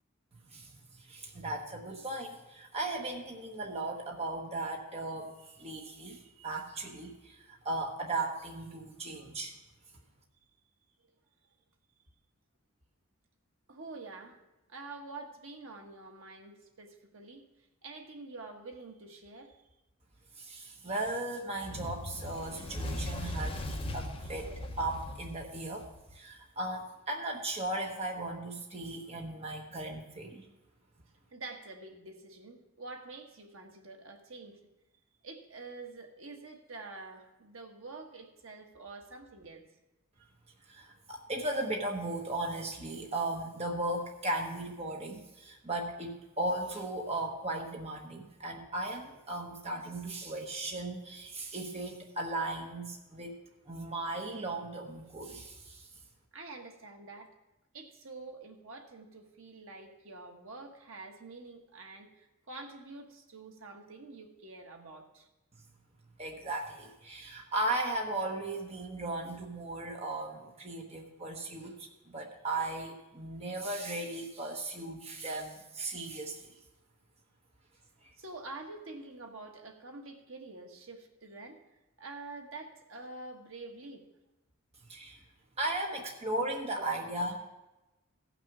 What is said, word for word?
That's a good point. I have been thinking a lot about that uh, lately, actually, uh, adapting to change. Oh, yeah. Uh, what's been on your mind specifically? Anything you are willing to share? Well, my job's uh, situation has been a bit up in the air. Uh, I'm not sure if I want to stay in my current field. That's a big decision. What makes you consider a change? It is, is it uh, the work itself or something else? It was a bit of both, honestly. Um, the work can be rewarding, but it also uh, quite demanding. And I am um, starting to question if it aligns with my long-term goal. I understand that. It's so important to feel like your work has meaning and contributes to something you care about. Exactly. I have always been drawn to more um, creative pursuits, but I never really pursued them seriously. So, are you thinking about a complete career shift then? Uh, that's a brave leap. I am exploring the idea.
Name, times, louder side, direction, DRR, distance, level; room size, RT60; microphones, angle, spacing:
voice 1, 0.5-9.5 20.4-30.5 40.7-53.4 53.7-55.9 66.2-71.9 72.1-76.6 84.9-85.2 85.6-87.5, right 2 dB, 30° right, 1 dB, 1.0 m, -37 dB
voice 2, 13.7-14.4 14.7-17.4 17.8-19.6 31.3-34.6 35.2-39.6 56.3-57.3 57.7-65.3 78.2-81.6 82.0-84.0, right 3 dB, 65° right, 3 dB, 1.3 m, -47 dB
Fire, 21.6-26.1, left 1 dB, 25° left, 1.0 m, -39 dB
15.5 x 6.0 x 6.0 m, 1.0 s
head